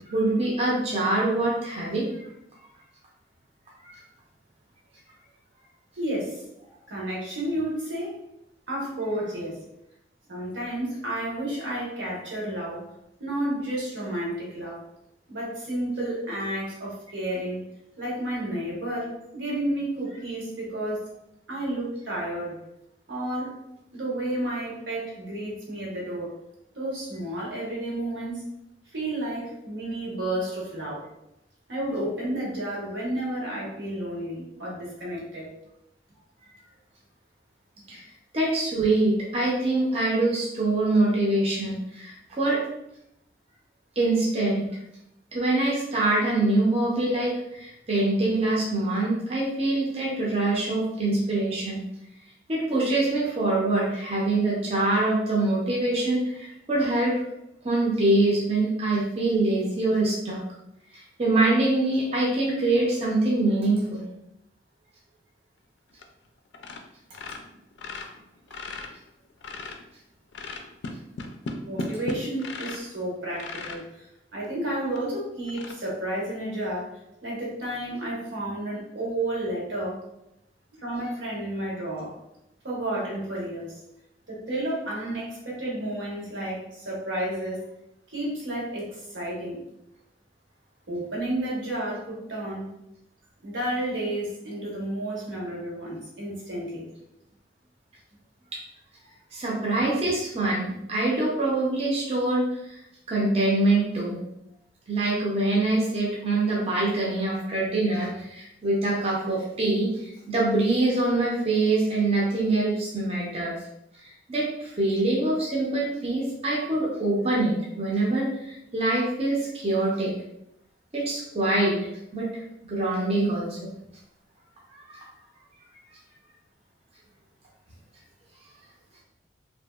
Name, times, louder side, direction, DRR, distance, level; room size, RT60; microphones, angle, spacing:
voice 1, 0.1-2.3 3.8-4.0 37.9-38.0 38.3-42.6 44.0-44.7 45.3-51.9 52.5-57.2 57.6-60.4 60.9-64.0 99.3-102.8 103.1-104.2 104.9-113.6 114.0-120.1 120.9-121.8 122.1-122.3 122.7-123.7 124.7-125.0, right 2 dB, 35° right, -4 dB, 0.6 m, -24 dB
voice 2, 6.0-6.4 6.9-8.2 8.7-9.6 10.3-12.9 13.2-14.8 15.3-17.6 18.0-21.1 21.5-22.6 23.1-23.6 23.9-26.3 26.7-28.4 28.9-31.1 31.7-35.5 71.6-74.1 74.3-76.9 77.2-80.0 80.8-82.1 82.6-83.8 84.3-87.6 88.1-89.6 90.9-92.7 93.4-96.9, right 1 dB, 80° right, -5 dB, 1.1 m, -31 dB
sound 1, 65.9-66.3 66.5-66.8 67.1-69.9 70.3-73.0 73.3-73.8 74.4-74.5 74.9-75.0 75.5-75.7, left 3 dB, 65° left, 0.3 m, -36 dB
2.8 x 2.6 x 2.3 m, 0.81 s
head